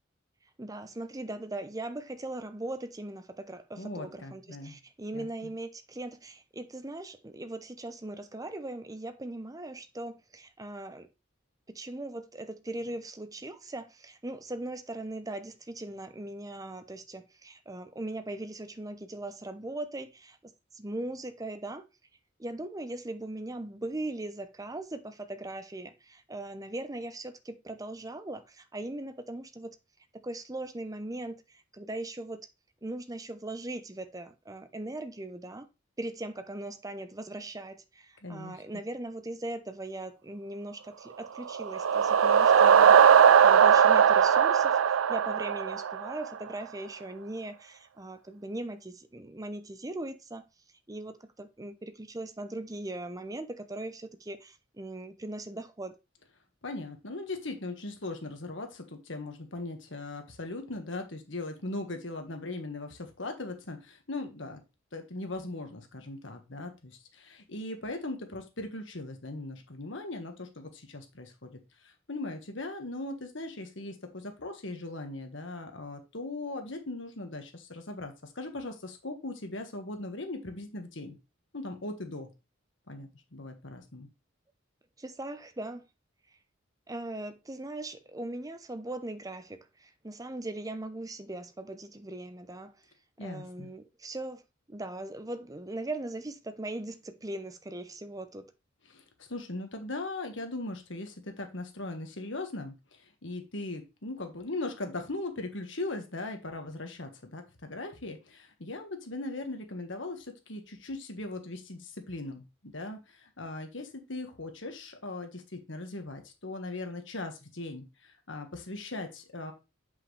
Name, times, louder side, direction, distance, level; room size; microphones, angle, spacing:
voice 1, 0.6-11.1 11.7-20.4 20.7-21.8 22.4-29.8 30.2-32.5 32.8-35.7 36.0-50.4 50.9-56.0 85.0-85.8 86.9-92.7 93.2-94.4 94.7-98.5, right 2 dB, 20° right, 0.7 m, -39 dB
voice 2, 3.8-4.8 5.1-5.5 38.2-38.6 56.6-64.6 64.9-81.2 81.5-82.3 82.9-84.1 93.2-93.7 98.9-119.5, left 2 dB, 65° left, 1.6 m, -39 dB
sound 1, 41.4-46.3, right 7 dB, 85° right, 0.4 m, -20 dB
7.8 x 5.8 x 3.3 m
head